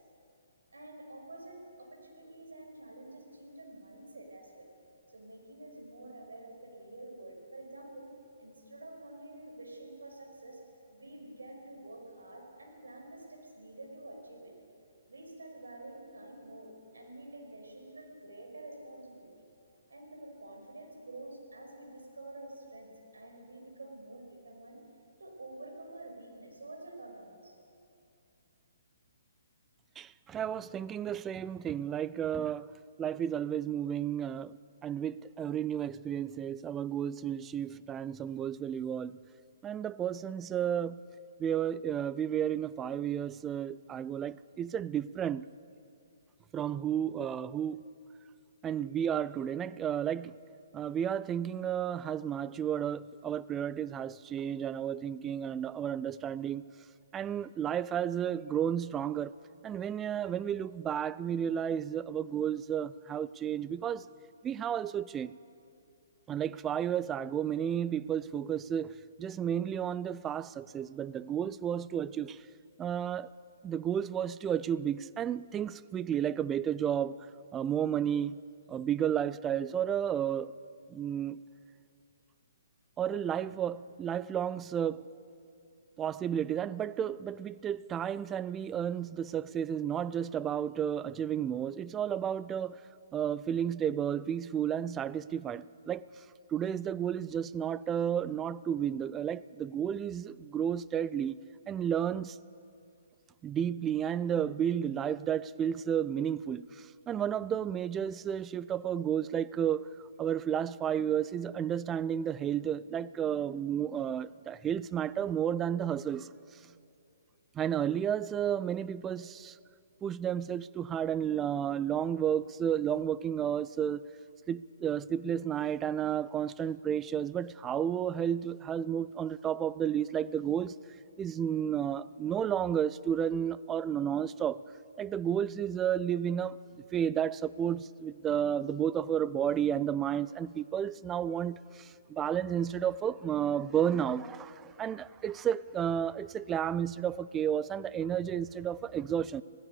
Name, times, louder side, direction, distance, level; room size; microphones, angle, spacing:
voice 1, 0.7-4.7 5.1-8.1 8.4-10.6 10.9-14.5 15.1-19.3 19.9-24.8 25.2-27.6, right 2 dB, 75° right, 5.6 m, -48 dB
voice 2, 30.0-32.7 33.0-34.6 34.8-39.1 39.6-41.0 41.4-45.4 46.5-47.8 48.6-50.3 50.7-56.7 57.1-59.3 59.6-64.1 64.4-65.3 66.3-68.9 69.2-72.4 72.8-73.3 73.6-77.2 77.5-78.4 78.7-80.5 80.9-81.4 83.0-85.1 86.0-92.8 93.1-96.1 96.5-101.4 101.7-102.4 103.4-109.9 110.2-116.3 117.6-119.6 120.0-124.1 124.5-130.8 131.2-134.6 135.0-136.6 136.9-149.4, right 9 dB, 15° right, 0.4 m, -32 dB
27.0 x 17.0 x 6.9 m
figure-of-eight pair, 130°, 0 cm